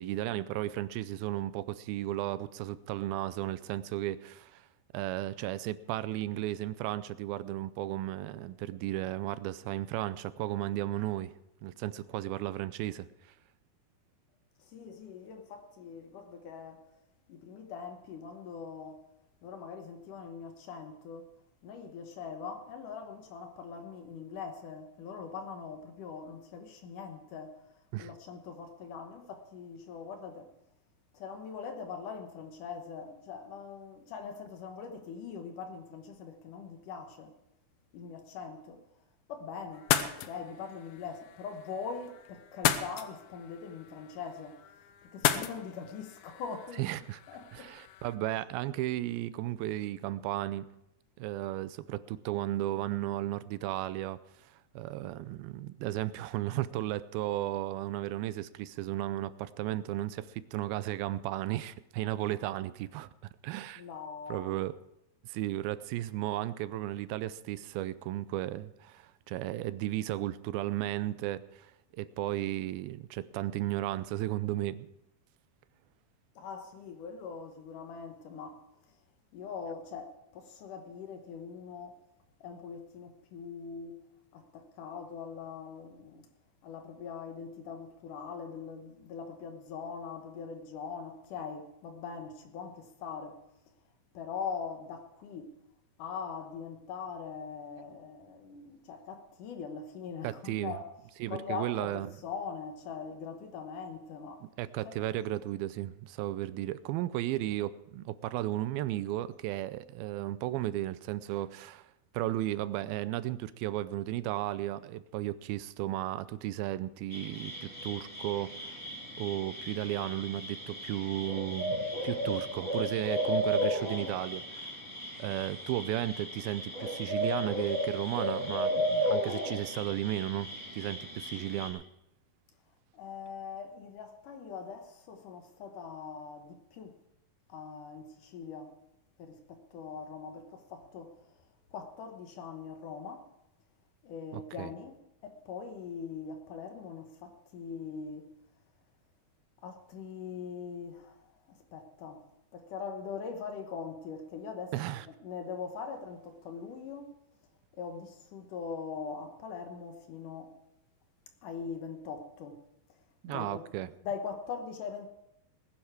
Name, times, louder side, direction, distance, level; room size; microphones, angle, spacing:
voice 1, 0.0-4.7 4.9-11.3 11.6-13.1 27.9-28.1 46.8-47.2 47.5-50.7 51.2-63.1 63.4-63.8 64.3-64.7 65.2-74.9 100.2-100.8 101.2-102.1 104.6-111.9 112.1-118.7 119.2-124.7 125.2-131.8 144.3-144.7 154.7-155.1 163.2-163.9, right 14 dB, 85° right, 2.5 m, -34 dB
voice 2, 14.6-16.8 17.3-19.0 19.4-21.3 21.6-27.6 28.0-30.5 31.1-37.3 37.9-38.9 39.3-44.6 45.0-46.9 47.3-47.7 63.8-64.5 76.4-78.7 79.3-82.0 82.4-84.0 84.3-86.3 86.6-93.4 94.1-95.6 96.0-100.9 101.3-104.5 104.8-105.0 132.9-137.0 137.5-138.8 139.2-141.3 141.7-143.3 144.0-148.4 149.6-154.8 155.1-157.1 157.7-160.6 161.4-162.6 163.2-163.7 164.0-165.1, left 6 dB, 65° left, 2.5 m, -42 dB
sound 1, 39.7-48.1, left 11 dB, 90° left, 2.6 m, -35 dB
sound 2, 117.1-131.7, equal, 20° left, 5.6 m, -34 dB
19.5 x 10.0 x 4.9 m
omnidirectional pair, 4.2 m